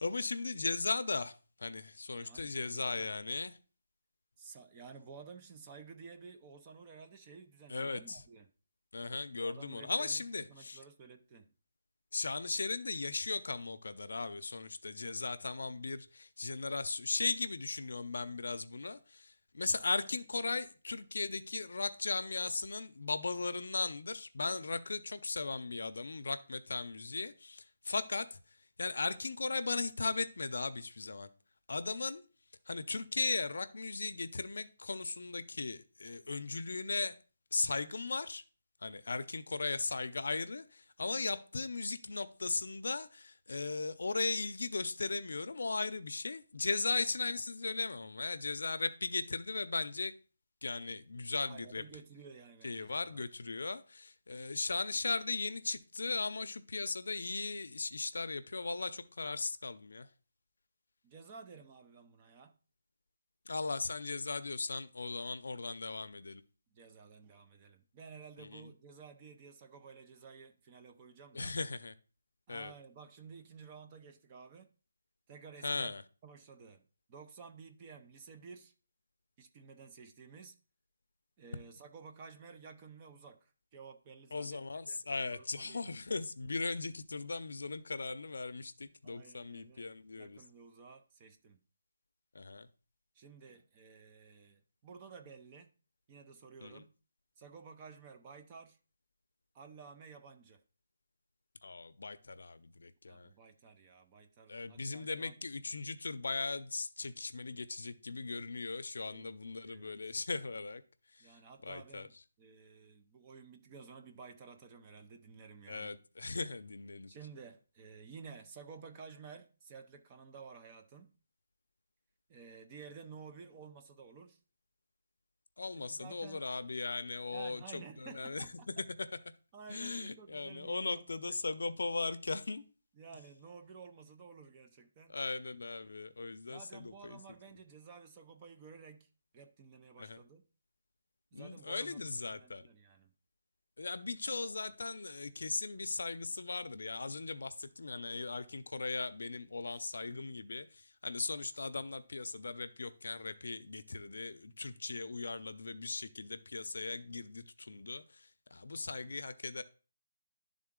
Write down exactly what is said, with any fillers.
Ama şimdi ceza da hani sonuçta Yani ceza ceza da yani. sa- yani bu adam için saygı diye bir Oğuzhan Uğur herhalde şey düzenledi değil mi Evet. abi? Aha, gördüm Adamın onu. Ama rehberini bütün şimdi sanatçılara söyletti. Şanışer'in de yaşı yok ama o kadar abi sonuçta. Ceza tamam bir jenerasyon. Şey gibi düşünüyorum ben biraz bunu. Mesela Erkin Koray Türkiye'deki rock camiasının babalarındandır. Ben rock'ı çok seven bir adamım. Rock metal müziği. Fakat yani Erkin Koray bana hitap etmedi abi hiçbir zaman. Adamın hani Türkiye'ye rock müziği getirmek konusundaki e, öncülüğüne saygım var. Hani Erkin Koray'a saygı ayrı. Ama Evet. yaptığı müzik noktasında e, oraya ilgi gösteremiyorum. O ayrı bir şey. Ceza için aynısını söyleyemem ama ya. Ceza rap'i getirdi ve bence yani güzel bir Hala da rap götürüyor yani şeyi bence var, ceza. götürüyor. E, Şanışer de yeni çıktı ama şu piyasada iyi iş- işler yapıyor. Vallahi çok kararsız kaldım ya. Ceza derim abi ben buna ya. Allah sen ceza diyorsan o zaman oradan devam edelim. Cezadan devam edelim. Ben Hı herhalde hı. bu ceza diye diye Sagopa ile cezayı finale koyacağım da. Evet. Ha, bak şimdi ikinci raunda geçtik abi. Tekrar eskiler Ha. başladı. doksan B P M lise bir hiç bilmeden seçtiğimiz e, Sagopa Kajmer yakın ve uzak. Cevap belli O zaten. zaman Bence evet yorumluyuz. cevap bir önceki turdan biz onun kararını vermiştik. Aynen doksan öyle. B P M diyoruz. Yakın ve uzağı seçtim. Aha. Şimdi e, burada da belli. Yine de Hı. soruyorum. Sagopa Kajmer Baytar, Allame Yabancı. Aa, Baytar abi direkt Abi yani. Baytar ya. Baytar Evet, bizim hatta şu demek an ki üçüncü tur bayağı çekişmeli geçecek gibi görünüyor. Şu anda bunları böyle evet. şey olarak. Yani hatta Baytar. ben e, bu oyun bittikten sonra bir Baytar atacağım herhalde dinlerim yani. Evet dinlenir. Şimdi e, yine Sagopa Kajmer sertlik kanında var hayatın. E, diğeri de No bir olmasa da olur. Şimdi Olmasa da olur zaten abi yani yani o çok aynen. önemli. Aynen öyle çok Yani güzel bir o yorum noktada yaptı. Sagopa varken Yani No bir olmasa da olur gerçekten. aynen abi. O yüzden Zaten bu Sagopa'yı adamlar bence seçtim. Ceza ve Sagopa'yı görerek rap dinlemeye Aha. başladı. Hı, Zaten bu öyledir adamlar da zaten. dinlendiler yani. Ya birçoğu zaten e, kesin bir saygısı vardır ya. Az önce bahsettim yani Erkin Koray'a benim olan saygım gibi. Hani sonuçta adamlar piyasada rap yokken rap'i getirdi. Türkçe'ye uyarladı ve bir şekilde piyasaya girdi, tutundu. Ya bu Aynen. saygıyı hak eder.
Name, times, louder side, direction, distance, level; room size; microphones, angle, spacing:
voice 1, 0.0-1.3 1.6-3.6 7.7-8.2 8.9-10.8 12.1-28.4 28.8-31.3 31.7-32.2 32.7-37.2 37.5-38.4 38.8-50.1 50.6-51.8 52.6-60.1 63.5-66.4 68.4-68.7 71.3-71.9 72.5-72.7 75.6-76.0 84.3-90.4 92.3-92.7 96.6-96.8 101.6-103.3 104.5-110.8 111.2-111.3 111.6-112.1 115.7-117.1 125.6-128.4 128.8-128.9 129.7-132.6 135.1-137.2 140.0-140.2 141.3-142.6 143.8-159.6, left 3 dB, 75° left, 0.5 m, -37 dB
voice 2, 2.2-3.1 4.4-8.5 9.4-10.2 10.5-11.5 41.0-41.2 51.4-53.2 61.0-62.5 66.7-71.5 72.5-74.7 75.3-75.9 76.2-78.7 79.4-80.5 81.4-84.6 84.9-85.9 89.0-91.6 93.1-95.7 96.1-96.9 97.4-98.8 99.5-100.6 103.1-105.4 109.0-109.4 109.6-110.1 111.2-115.9 117.1-121.1 122.3-124.4 125.7-126.5 127.3-128.7 129.5-131.4 133.0-135.2 136.5-139.1 139.3-140.4 141.3-143.1 144.3-144.6 158.8-159.2, right 5 dB, 20° right, 0.5 m, -53 dB
11.0 x 3.7 x 3.7 m
hypercardioid pair, 175°, 0 cm